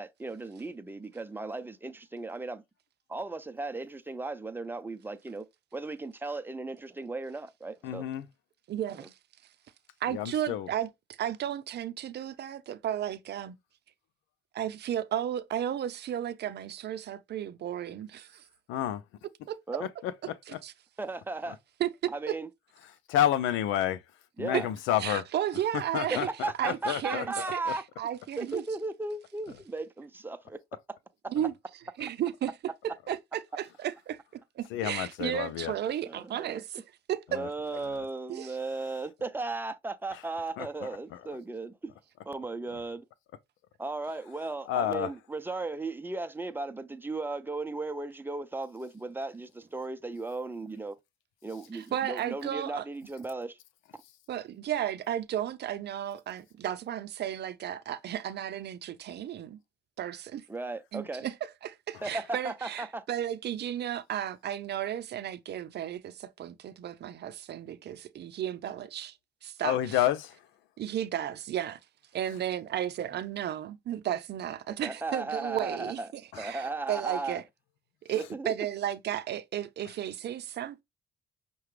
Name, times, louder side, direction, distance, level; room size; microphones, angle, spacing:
voice 1, 0.0-2.6 3.1-8.0 9.0-9.1 19.7-19.9 21.0-21.6 22.1-22.5 24.4-24.7 26.1-27.8 28.4-30.6 30.9-31.0 36.1-36.6 37.3-41.9 42.2-43.1 43.8-51.0 51.4-53.6 60.5-61.2 62.0-63.0 74.8-76.1 76.4-77.4 78.2-78.5, right 3 dB, 10° right, 0.6 m, -36 dB
voice 2, 7.8-8.3 10.1-10.7 18.7-19.0 20.0-20.3 23.1-24.0 24.4-25.2 25.9-27.3 34.7-35.7 37.3-37.5 37.9-38.0 40.6-40.7 44.7-45.1 69.6-70.4 76.3-76.4, left 11 dB, 85° left, 0.5 m, -29 dB
voice 3, 8.7-9.2 10.0-13.6 14.5-18.4 19.5-19.6 20.5-20.7 21.8-22.4 24.5-24.7 25.0-26.3 26.6-28.6 31.3-31.5 32.0-32.5 32.8-34.2 34.6-36.8 37.1-37.4 38.3-38.6 51.7-52.8 54.3-59.6 60.0-60.5 60.9-69.2 69.4-70.0 70.8-71.8 72.1-77.4 78.0-80.8, right 11 dB, 60° right, 0.6 m, -34 dB
5.7 x 2.3 x 3.2 m
supercardioid pair, 70°, 20 cm